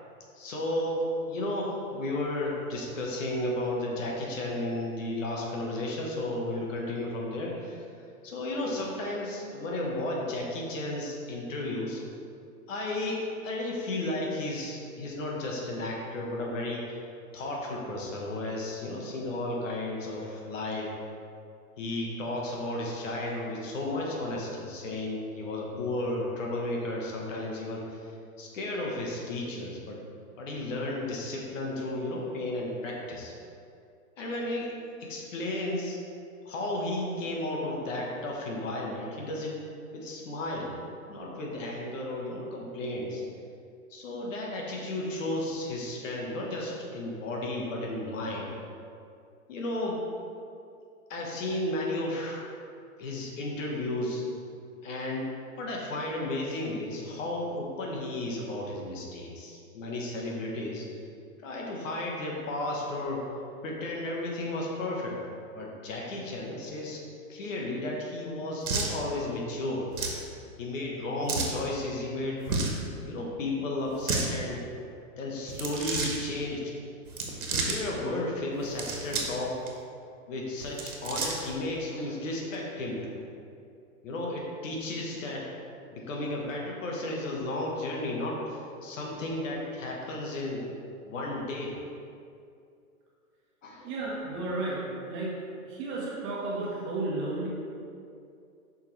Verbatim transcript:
So, you know, we were discussing about the Jackie Chan in the last conversation, so we will continue from there. So, you know, sometimes when I watch Jackie Chan's interviews, I I really feel like he's he's not just an actor, but a very thoughtful person who has, you know, seen all kinds of life. He talks about his childhood with so much honesty, saying he was a poor troublemaker, sometimes even scared of his teachers, but but he learned discipline through, you know, pain and practice. And when he explains how he came out of that tough environment, he does it with a smile, not with anger or, you know, complaints. So that attitude shows his strength, not just in body but in mind. You know, I've seen many of his interviews, and what I find amazing is how open he is about his mistakes. Many celebrities try to hide their past or pretend everything was perfect, but Jackie Chan says clearly that he was not always mature. He made wrong choices, he made, you know, people upset, and then slowly he changed. To hear a world famous actor talk with such honesty makes you respect him too. You know, it teaches that becoming a better person is a long journey, not something that happens in one day. Yeah, you are right. Like he also talk about how lonely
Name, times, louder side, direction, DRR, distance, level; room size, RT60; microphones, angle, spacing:
voice 1, 0.3-7.8 8.2-12.0 12.7-17.0 17.3-20.9 21.8-30.0 30.4-33.3 34.2-34.7 35.0-36.0 36.4-39.6 39.9-40.7 41.1-43.2 43.9-48.5 49.5-50.0 51.1-52.4 53.0-54.2 54.8-55.3 55.6-60.9 61.4-63.3 63.6-65.2 65.5-67.0 67.3-69.9 70.6-72.4 73.0-74.7 75.2-76.7 77.5-79.6 80.3-83.2 84.0-85.5 85.9-90.7 91.0-91.8 93.6-93.9, left 1 dB, 60° left, -2 dB, 1.6 m, -33 dB
sound 1, 68.6-68.9 69.9-70.2 71.3-71.6 72.4-72.8 73.9-74.3 75.5-76.2 77.1-77.8 78.6-79.4 79.7-79.8 80.6-81.5, right 3 dB, 85° right, 1.4 m, -31 dB
voice 2, 93.8-94.8 95.1-95.3 95.6-97.5, right 2 dB, 25° right, -5 dB, 1.5 m, -32 dB
6.8 x 5.7 x 3.4 m, 2.5 s
hypercardioid pair, 140°, 43 cm